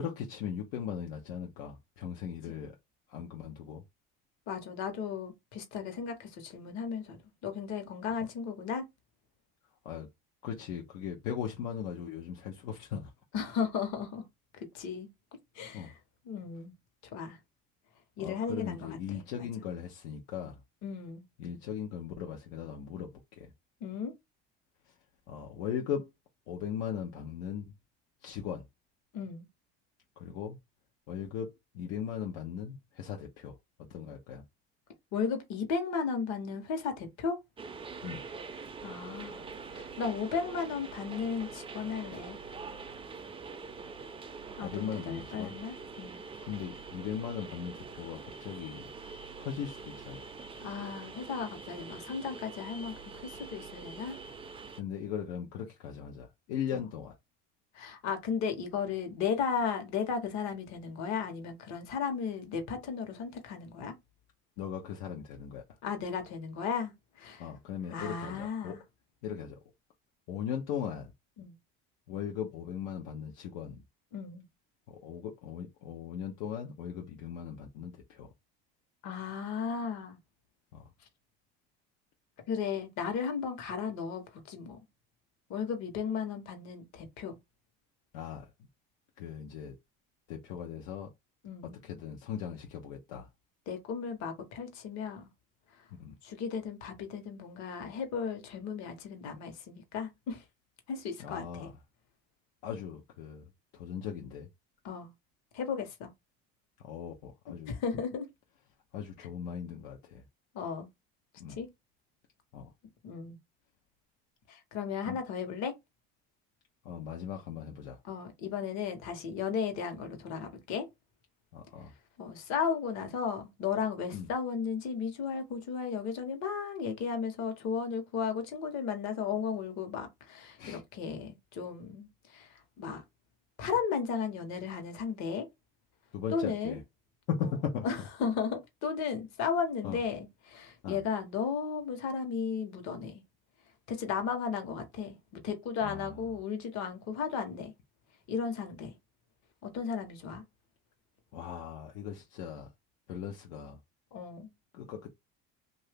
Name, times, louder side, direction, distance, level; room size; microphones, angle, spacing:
voice 1, 0.0-2.8 3.1-3.8 9.8-10.1 10.4-13.1 15.7-15.9 18.2-20.6 21.4-23.5 25.3-26.1 26.5-27.6 28.2-28.6 30.2-30.6 31.1-34.4 38.0-38.2 44.6-45.5 46.5-48.9 49.4-50.2 54.8-57.2 64.6-65.6 67.4-68.8 69.2-69.6 70.3-71.1 72.1-73.8 74.9-78.3 80.7-80.9 88.1-88.5 89.2-89.8 90.3-91.1 91.6-93.3 96.0-96.1 101.2-101.7 102.6-103.4 103.7-104.5 106.8-107.7 108.9-110.2 111.4-111.6 112.5-112.7 115.1-115.2 116.8-118.0 121.5-121.9 124.1-124.3 130.6-130.8 136.1-136.8 137.3-137.9 139.8-140.0 140.8-141.0 145.8-146.2 151.3-152.7 153.1-153.8 154.7-155.1, left 8 dB, 80° left, 0.8 m, -38 dB
voice 2, 4.5-8.9 13.3-14.2 14.6-15.1 15.5-15.9 16.3-16.7 17.1-17.4 18.2-19.0 20.8-21.2 23.8-24.1 29.1-29.5 35.1-37.4 38.8-39.4 39.7-42.4 44.6-46.2 50.6-54.2 56.7-56.8 57.7-63.9 65.8-67.4 67.9-68.7 71.4-71.5 74.1-74.5 79.0-80.2 82.5-84.8 85.5-87.4 91.4-91.8 93.7-95.2 96.2-100.4 100.9-101.7 104.8-105.1 105.5-106.1 107.7-108.3 110.5-110.9 111.5-111.7 113.0-113.4 114.5-115.7 118.0-120.9 122.2-132.5 132.8-133.0 133.6-135.5 136.3-136.8 137.4-137.5 137.8-143.2 143.9-147.7 148.3-148.9 149.6-150.4 154.1-154.5, left 6 dB, 65° left, 1.2 m, -35 dB
sound 1, 37.6-54.8, right 4 dB, 20° right, 0.5 m, -45 dB
2.8 x 2.6 x 3.4 m
supercardioid pair, 115°, 30 cm